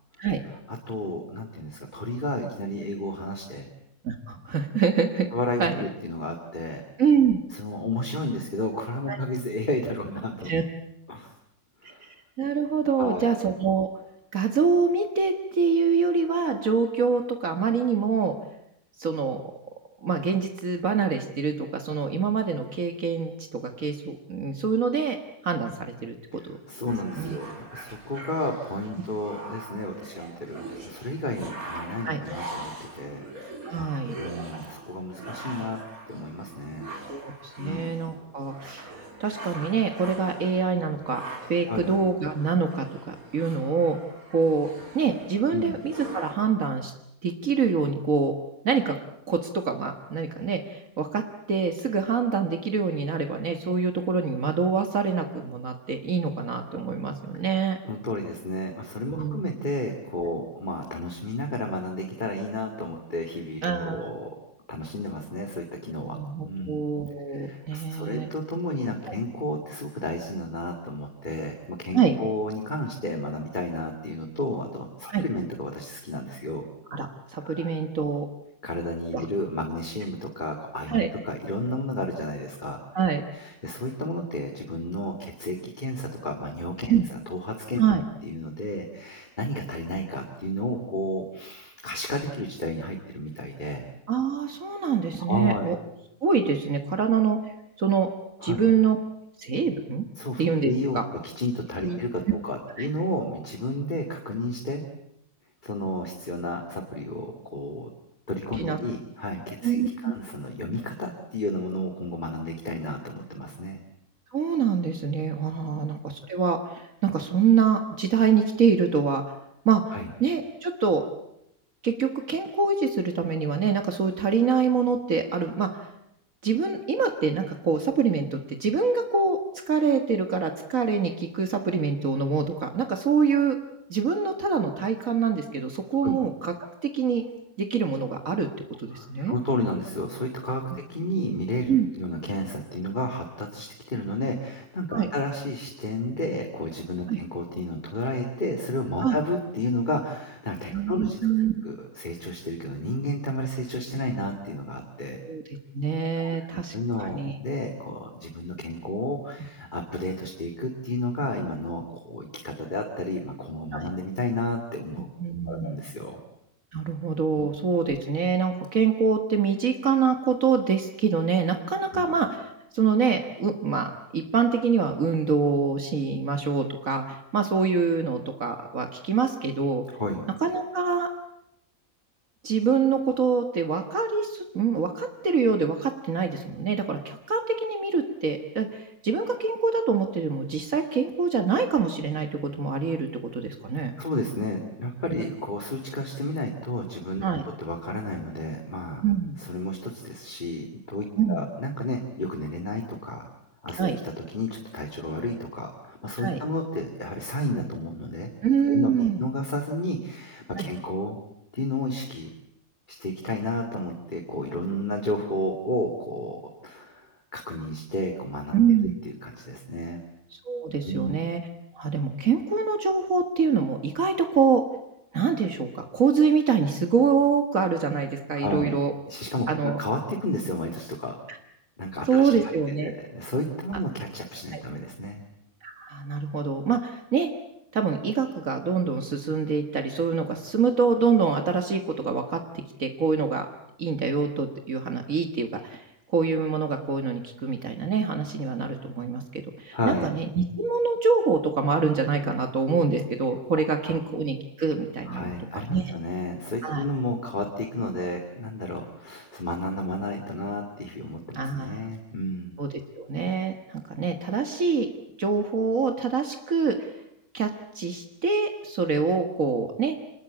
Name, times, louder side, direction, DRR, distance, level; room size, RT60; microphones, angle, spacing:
voice 1, 0.7-3.7 5.3-6.8 7.5-10.5 11.1-11.3 11.8-12.1 13.0-13.3 26.4-33.3 34.2-35.8 36.1-36.9 37.6-37.9 41.7-41.9 45.5-45.8 57.8-64.3 64.7-66.2 66.4-66.8 67.3-76.6 77.4-77.7 78.6-82.8 83.3-87.8 88.2-93.9 95.3-95.7 98.4-98.6 100.2-104.8 105.6-107.9 108.3-113.8 115.6-115.8 119.9-120.1 136.0-136.1 138.9-151.2 151.6-155.2 156.2-156.5 156.7-165.1 165.5-166.2 167.4-167.5 171.9-172.1 179.9-180.3 194.0-197.3 197.6-199.0 199.4-203.3 203.6-208.3 208.7-211.2 211.5-212.3 212.9-218.5 219.0-220.0 220.8-221.2 228.4-228.8 229.1-231.2 231.8-232.5 232.8-235.2 249.7-250.1 253.5-254.0 255.1-262.5, left 1 dB, 35° left, 2 dB, 2.5 m, -31 dB
voice 2, 4.0-5.3 5.6-5.8 7.0-7.4 9.1-9.2 10.4-10.6 12.0-13.9 14.3-18.3 19.0-19.4 20.0-25.2 25.4-26.2 26.4-26.6 27.2-27.4 32.1-32.2 33.6-34.2 37.1-44.0 44.3-46.9 47.2-48.3 48.6-49.0 49.3-51.2 51.5-57.8 59.2-59.4 63.6-64.1 66.0-68.3 69.1-69.2 71.9-72.1 75.1-75.2 76.9-78.3 79.1-79.3 80.9-81.1 82.9-83.2 86.9-87.1 87.8-88.0 94.1-95.8 96.2-98.1 98.4-99.0 99.4-100.0 100.4-101.0 101.8-102.0 102.3-102.4 102.8-102.9 108.6-108.8 109.6-110.1 114.3-119.2 119.7-119.8 120.2-121.0 121.8-125.9 126.4-129.4 129.7-133.6 133.9-136.5 136.8-137.2 137.6-138.5 138.8-139.3 141.7-141.9 144.9-145.1 147.1-147.2 149.0-149.2 150.7-151.6 155.2-155.4 155.7-157.3 163.7-163.9 165.2-165.8 166.7-172.4 172.7-179.8 180.4-181.1 182.4-193.9 197.2-197.4 199.0-199.3 201.2-201.4 203.8-204.0 206.2-206.4 208.4-209.2 210.6-210.7 218.5-218.9 220.3-221.4 221.7-224.6 225.1-228.9 229.5-229.8 232.1-232.9 234.5-234.6 235.6-237.3 237.7-243.5 243.8-245.8 246.1-255.9 256.6-256.8 261.3-261.8 262.6-262.7 263.0-264.9 265.2-266.9 267.3-270.0, right 5 dB, 65° right, 6 dB, 2.0 m, -25 dB
sound 1, 26.9-46.3, right 2 dB, 85° right, 4.7 m, -42 dB
26.5 x 20.0 x 8.6 m, 0.79 s
omnidirectional pair, 1.5 m